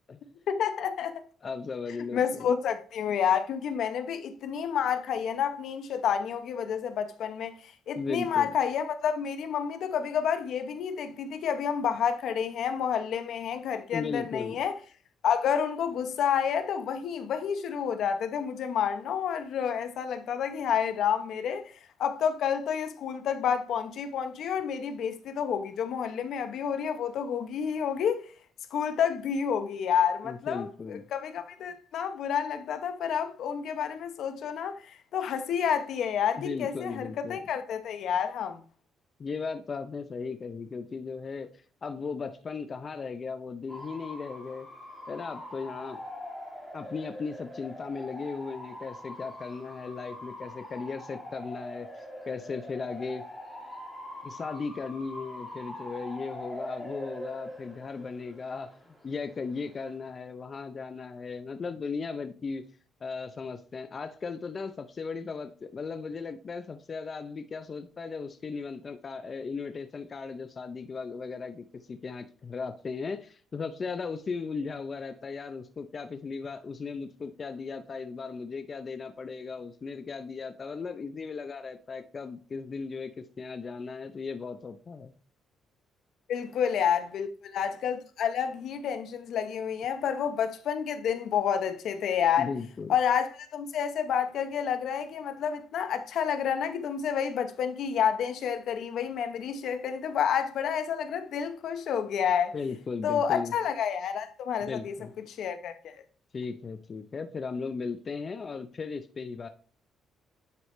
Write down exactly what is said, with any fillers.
आप समझ लो मैं फिर। सोच सकती हूँ यार, क्योंकि मैंने भी इतनी मार खाई है ना अपनी इन शैतानियों की वजह से बचपन में। इतनी मार बिल्कुल। खाई है, मतलब मेरी मम्मी तो कभी कभार ये भी नहीं देखती थी कि अभी हम बाहर खड़े हैं, मोहल्ले में हैं, घर के अंदर नहीं बिल्कुल। है। अगर उनको गुस्सा आया है तो वहीं वहीं शुरू हो जाते थे मुझे मारना, और ऐसा लगता था कि हाय राम मेरे, अब तो कल तो ये स्कूल तक बात पहुंची ही पहुंची, और मेरी बेइज्जती तो होगी, जो मोहल्ले में अभी हो रही है वो तो होगी ही होगी, स्कूल तक भी होगी यार। मतलब बिल्कुल। कभी कभी तो इतना बुरा लगता था, पर अब उनके बारे में सोचो ना तो हंसी आती है यार कि कैसे बिल्कुल। हरकतें बिल्कुल। करते थे यार हम। ये बात तो आपने सही कही, क्योंकि जो है अब वो बचपन कहाँ रह गया, वो दिन ही नहीं रह गए। है ना, अब तो यहाँ अपनी अपनी सब चिंता में लगे हुए हैं, कैसे क्या करना है लाइफ में, कैसे करियर सेट करना है, कैसे फिर आगे शादी करनी है, फिर जो है ये होगा वो होगा, फिर घर बनेगा, ये कर, ये करना है, वहां जाना है, मतलब दुनिया भर की आ, समझते हैं आजकल तो ना। सबसे बड़ी समस्या, मतलब मुझे लगता है सबसे ज्यादा आदमी क्या सोचता है जब उसके निमंत्रण का इनविटेशन कार्ड जब शादी के वग- वगैरह के किसी के यहाँ घर आते हैं, तो सबसे ज्यादा उसी में उलझा हुआ रहता है यार, उसको क्या पिछली बार उसने मुझको क्या दिया था, इस बार मुझे क्या देना पड़ेगा, उसने क्या दिया था, मतलब इसी में लगा रहता है कब किस दिन जो है किसके यहाँ जाना है, तो ये बहुत होता है। बिल्कुल यार बिल्कुल, आजकल तो अलग ही टेंशन्स लगी हुई हैं, पर वो बचपन के दिन बहुत अच्छे थे यार। बिल्कुल। और आज मुझे तुमसे ऐसे बात करके लग रहा है कि मतलब इतना अच्छा लग रहा है ना कि तुमसे वही बचपन की यादें शेयर करी, वही मेमोरीज शेयर करी, तो आज बड़ा ऐसा लग रहा है, दिल खुश हो गया है। बिल्कुल। तो बिल्कुल। अच्छा लगा यार आज तुम्हारे साथ ये बिल्कुल। सब कुछ शेयर करके। ठीक है, ठीक है, फिर हम लोग मिलते हैं और फिर इस पे ही बात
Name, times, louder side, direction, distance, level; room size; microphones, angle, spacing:
voice 1, 0.5-1.2 2.1-14.8 15.2-21.7 22.0-28.3 28.7-38.6 86.3-92.5 92.9-102.5 103.0-106.0, left 8 dB, 65° left, 0.8 m, -29 dB
voice 2, 1.4-2.5 8.0-8.5 13.9-14.6 30.2-31.0 36.4-37.4 39.2-41.5 41.8-44.7 45.1-46.0 46.7-53.2 54.2-58.8 59.0-62.6 63.0-85.1 92.4-92.9 102.5-103.5 104.6-105.1 106.3-109.5, left 5 dB, 35° left, 0.5 m, -37 dB
Bark / Motor vehicle (road) / Siren, 43.7-60.0, left 1 dB, ahead, 2.9 m, -43 dB
9.6 x 4.8 x 3.1 m
cardioid pair, 120°, 0 cm